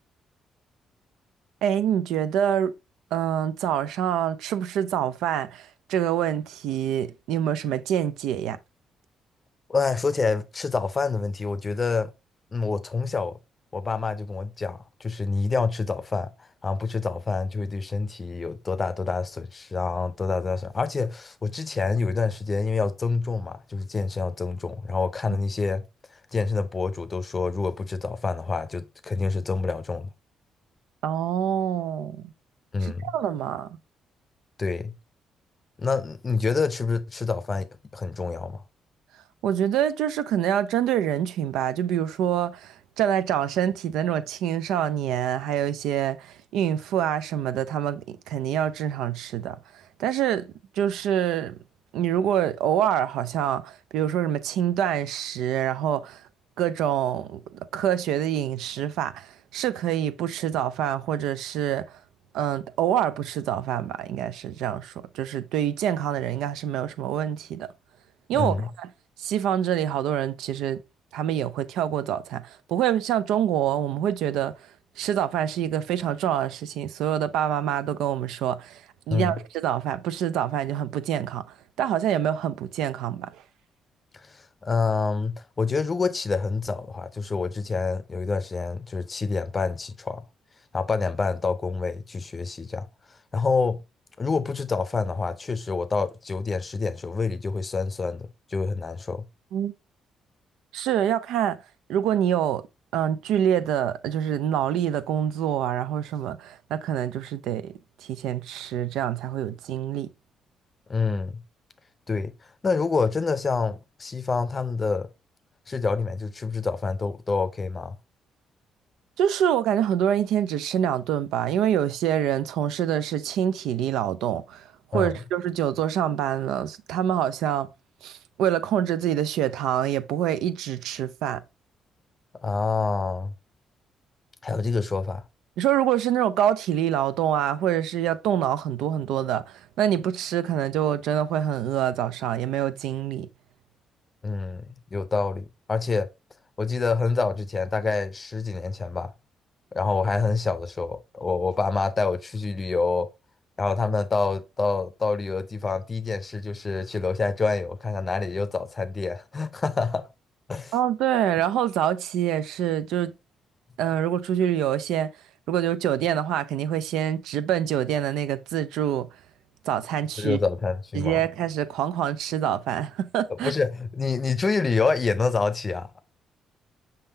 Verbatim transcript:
哎，你觉得，嗯，早上吃不吃早饭这个问题，你有没有什么见解呀？哎，说起来吃早饭的问题，我觉得，嗯，我从小我爸妈就跟我讲，就是你一定要吃早饭啊，不吃早饭就会对身体有多大多大的损失啊，多大多大损失。而且我之前有一段时间，因为要增重嘛，就是健身要增重，然后我看的那些健身的博主都说，如果不吃早饭的话，就肯定是增不了重的。哦，是这嗯，样的吗？对。那你觉得吃不吃吃早饭很重要吗？我觉得就是可能要针对人群吧，就比如说正在长身体的那种青少年，还有一些孕妇啊什么的，他们肯定要正常吃的。但是就是你如果偶尔好像，比如说什么轻断食，然后各种科学的饮食法，是可以不吃早饭，或者是嗯偶尔不吃早饭吧，应该是这样说，就是对于健康的人应该是没有什么问题的。因为我嗯。看西方这里好多人其实他们也会跳过早餐，不会像中国，我们会觉得吃早饭是一个非常重要的事情，所有的爸爸妈妈都跟我们说一定要嗯。吃早饭，不吃早饭就很不健康，但好像也没有很不健康吧。嗯，我觉得如果起得很早的话，就是我之前有一段时间就是七点半起床，然后八点半到工位去学习这样。然后如果不吃早饭的话，确实我到九点十点的时候胃里就会酸酸的，就会很难受。嗯，是要看，如果你有嗯剧烈的，就是脑力的工作啊，然后什么，那可能就是得提前吃，这样才会有精力。嗯，对。那如果真的像西方他们的视角里面，就吃不吃早饭都都 OK 吗？就是我感觉很多人一天只吃两顿吧，因为有些人从事的是轻体力劳动，或者是嗯。就是久坐上班的，他们好像为了控制自己的血糖，也不会一直吃饭。啊，还有这个说法。你说如果是那种高体力劳动啊，或者是要动脑很多很多的，那你不吃可能就真的会很饿，早上也没有精力。嗯，有道理。而且我记得很早之前，大概十几年前吧，然后我还很小的时候，我我爸妈带我出去旅游，然后他们到到到旅游的地方，第一件事就是去楼下转悠，看看哪里有早餐店。哦，对，然后早起也是，就是，嗯、如果出去旅游先，如果有酒店的话，肯定会先直奔酒店的那个自助早餐不是有区，早餐去直接吗？开始狂狂吃早饭。呃不是，你你出去旅游也能早起啊？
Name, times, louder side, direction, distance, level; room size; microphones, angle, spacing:
voice 1, 1.6-2.7 3.1-8.6 31.0-32.3 32.8-33.7 39.4-49.6 50.0-51.6 51.9-56.2 56.6-57.4 57.7-61.9 62.3-67.7 68.3-68.9 69.2-70.8 71.1-74.5 75.0-78.8 79.1-81.4 81.8-83.3 99.5-99.7 100.7-101.6 101.9-102.6 102.9-107.7 108.0-110.1 119.2-127.7 128.0-131.4 135.6-143.3 160.7-163.1 163.8-165.1 165.5-169.1 169.7-170.4 170.9-173.5, right 10 dB, 90° right, 0.3 m, -26 dB
voice 2, 9.7-12.1 12.5-13.4 13.7-16.3 16.6-25.8 26.3-30.1 32.7-33.1 34.6-35.0 35.8-38.6 68.3-68.7 79.1-79.4 84.2-90.2 90.7-92.9 93.3-93.8 94.2-99.2 110.9-111.4 112.1-112.3 112.6-115.1 115.7-118.0 124.9-125.2 132.4-133.3 134.4-135.2 144.2-146.1 146.6-149.1 149.7-153.1 153.6-160.1 160.5-160.7 170.2-171.2 173.3-176.1, left 4 dB, 35° left, 0.5 m, -27 dB
5.4 x 3.7 x 2.7 m
cardioid pair, 90°, 0 cm